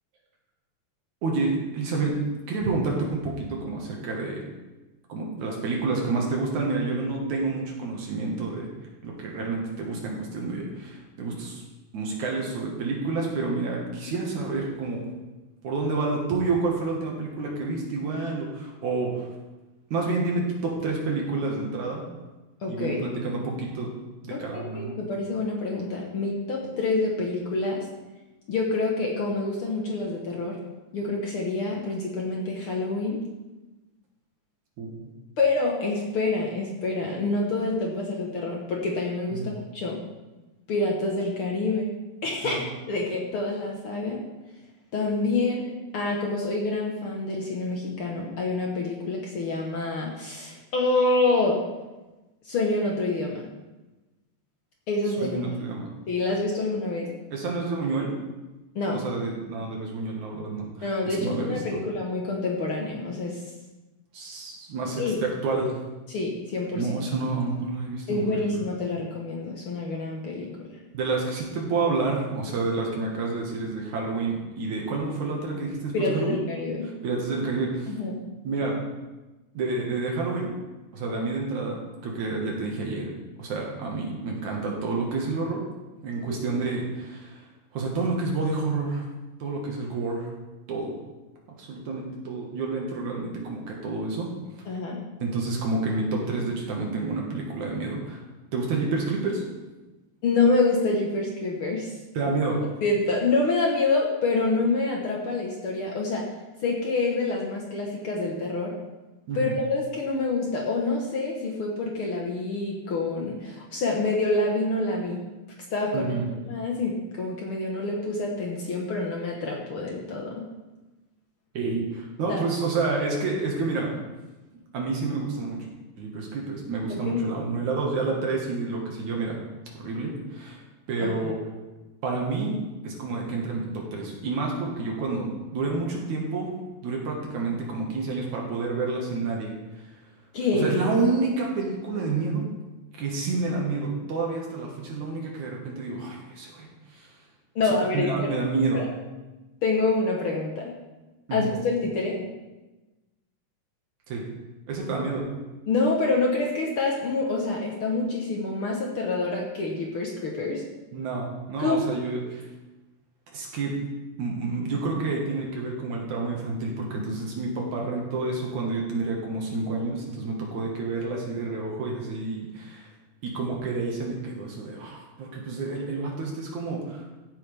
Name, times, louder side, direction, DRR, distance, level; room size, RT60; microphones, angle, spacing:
voice 1, 1.2-2.2 2.5-4.4 5.1-8.7 9.0-11.6 11.9-15.0 15.6-19.3 19.9-22.1 22.7-23.9 24.2-25.0 34.8-35.1 39.3-39.6 42.4-42.6 55.2-55.9 57.3-58.1 58.9-61.8 64.1-65.8 66.7-68.4 70.9-76.4 77.0-77.9 78.4-78.8 79.5-80.5 80.9-83.1 83.4-85.6 86.0-87.4 87.7-89.1 89.4-90.3 90.7-90.9 91.6-94.3 95.2-98.2 98.5-99.5 102.1-102.6 109.3-109.5 115.9-116.3 121.5-123.9 124.7-125.7 126.0-129.4 129.7-130.6 130.9-131.4 132.0-132.6 132.8-136.5 136.8-139.5 140.5-142.4 142.9-147.1 147.6-148.8 151.3-151.5 154.1-154.2 154.7-155.2 160.9-162.5 163.3-163.8 164.2-172.9 173.2-177.1, right 3 dB, 65° right, -1 dB, 2.8 m, -29 dB
voice 2, 22.6-23.0 24.3-27.9 28.5-30.6 30.9-33.2 35.4-40.0 40.7-41.9 42.2-42.6 42.9-44.2 44.9-45.6 45.9-51.6 52.4-53.4 54.9-55.4 56.1-57.1 58.7-59.0 60.8-63.4 65.0-65.2 66.1-66.8 68.1-70.7 75.9-76.8 77.9-78.2 94.7-95.0 100.2-102.0 102.8-106.2 106.6-108.7 109.3-115.2 115.7-116.2 116.4-120.3 122.3-122.4 126.9-127.2 131.0-131.3 140.3-140.8 147.5-148.3 148.7-148.9 149.6-150.7 151.3-152.2 155.7-160.6 161.6-161.9, left 3 dB, 60° left, -1 dB, 1.5 m, -27 dB
15.0 x 8.4 x 3.5 m, 1.1 s
omnidirectional pair, 3.9 m